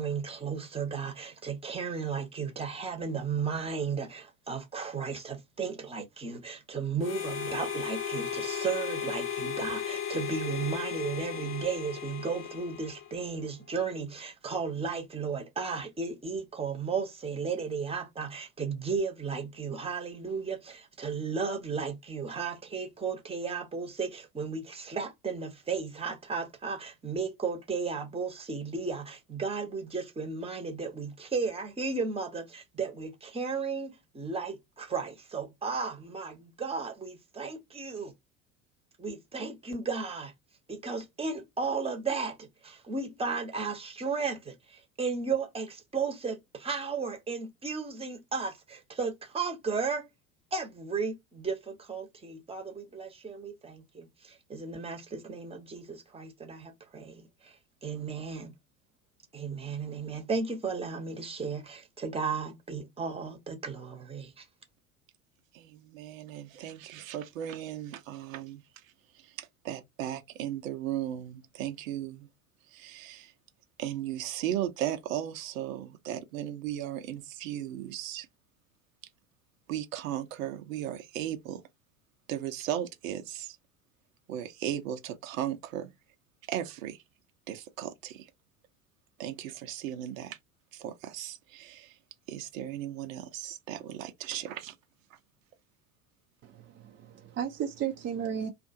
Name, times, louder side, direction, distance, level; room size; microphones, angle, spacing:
voice 1, 0.0-38.1 39.0-40.3 40.7-50.1 50.5-57.6 57.8-58.5 59.3-64.5, right 5 dB, 15° right, 1.0 m, -34 dB
Harmonica, 7.0-13.4, left 8 dB, 30° left, 0.8 m, -35 dB
voice 2, 65.5-72.3 72.6-73.3 73.8-78.3 79.7-81.6 82.3-83.6 84.3-85.9 86.4-87.0 87.5-88.3 89.2-90.4 90.7-92.0 92.3-94.8 95.1-95.2, right 11 dB, 70° right, 0.8 m, -36 dB
voice 3, 96.4-98.5, right 8 dB, 30° right, 0.5 m, -34 dB
2.5 x 2.3 x 2.6 m
hypercardioid pair, 75°, 41 cm